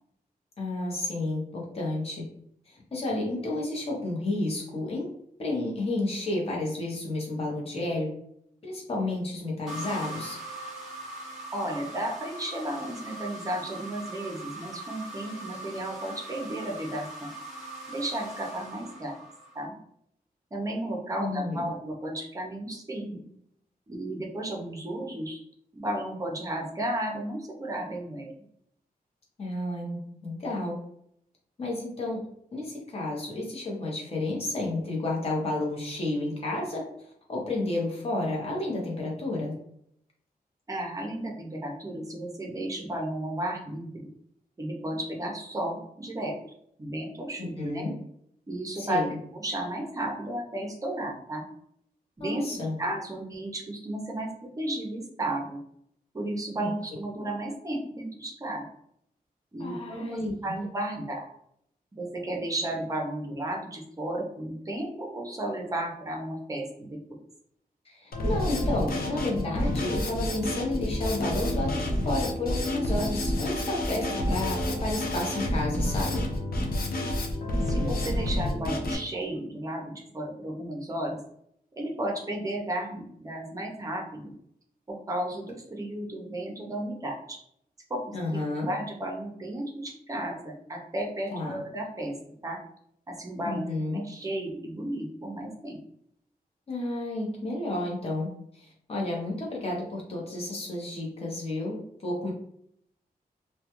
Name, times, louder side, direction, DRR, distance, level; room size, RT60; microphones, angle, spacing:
voice 1, 0.6-2.2 2.7-5.1 5.4-8.1 8.6-10.4 21.2-21.7 29.4-30.8 31.6-32.2 32.5-39.5 47.4-47.9 48.8-49.1 52.2-52.7 59.6-60.3 67.8-76.2 88.1-88.7 91.3-91.6 93.4-94.0 96.7-102.3, left 2 dB, 40° left, -2 dB, 0.7 m, -31 dB
sound 1, 9.7-19.6, right 2 dB, ahead, 0.9 m, -41 dB
voice 2, 11.5-17.3 17.9-19.1 19.5-19.8 20.5-23.2 23.9-25.4 25.7-28.3 40.7-43.9 44.6-46.4 46.8-47.9 48.5-49.0 49.3-51.4 52.2-55.6 56.1-58.6 59.5-61.3 61.9-67.0 77.7-81.2 81.8-84.3 84.9-87.4 87.9-92.1 92.4-92.6 93.1-95.8, right 1 dB, 20° right, 0 dB, 0.5 m, -33 dB
Drum kit, 68.1-78.9, left 1 dB, 70° left, 0.5 m, -29 dB
2.2 x 2.1 x 2.9 m, 0.71 s
wide cardioid pair, 170°, 16 cm